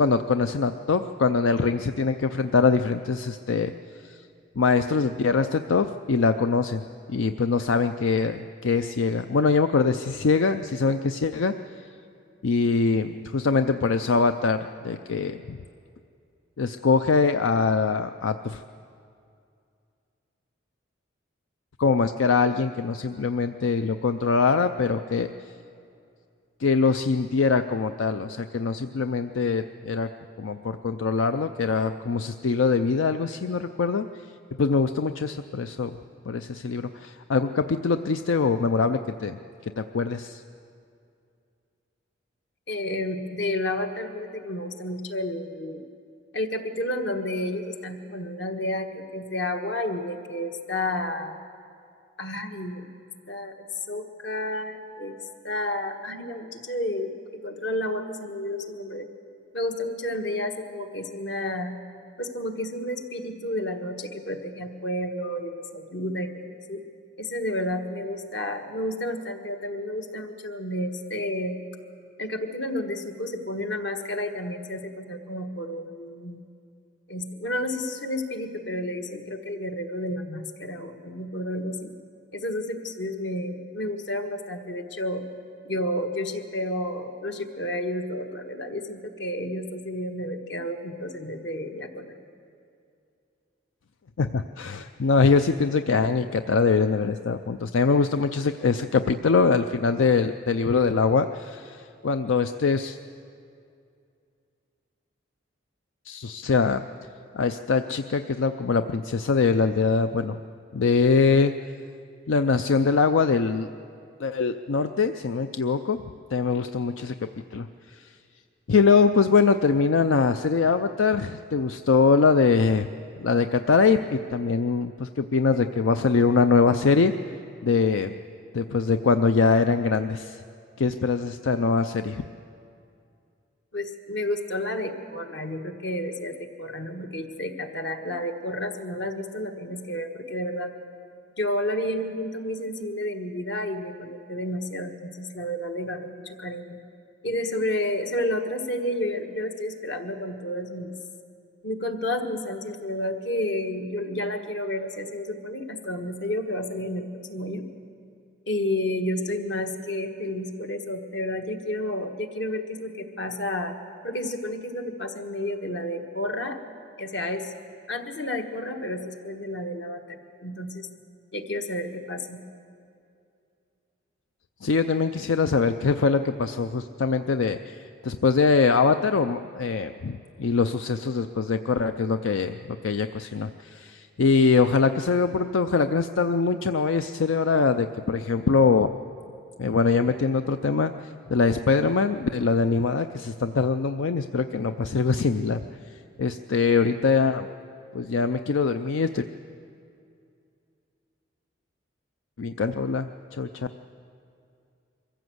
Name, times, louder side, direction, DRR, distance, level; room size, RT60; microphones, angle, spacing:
voice 1, 0.0-3.7 4.1-4.2 4.6-6.8 7.1-11.5 12.4-15.6 16.6-18.6 21.8-25.3 26.6-30.1 30.4-34.1 34.6-36.0 36.3-39.4 39.6-40.4 94.2-103.0 106.1-106.9 107.3-110.4 110.7-111.5 112.3-113.7 114.2-116.0 116.3-117.7 118.0-118.1 118.7-122.9 123.2-127.1 127.6-128.1 128.5-130.4 130.8-132.2 174.6-188.9 189.6-190.9 191.3-195.6 196.2-197.5 197.9-199.2 202.4-203.7, left 4 dB, 85° left, 9 dB, 0.5 m, -23 dB
voice 2, 42.7-45.8 46.3-51.3 52.2-52.9 53.3-55.2 55.4-59.1 59.5-61.7 62.2-66.8 67.2-71.6 72.2-76.4 77.1-81.9 82.3-85.3 85.6-92.1 133.7-140.7 141.4-146.8 147.2-151.0 151.6-157.7 158.5-163.8 164.0-166.6 167.0-167.5 167.9-170.9 171.3-172.4, left 1 dB, 65° left, 5 dB, 1.4 m, -31 dB
23.0 x 15.0 x 7.9 m, 2.4 s
head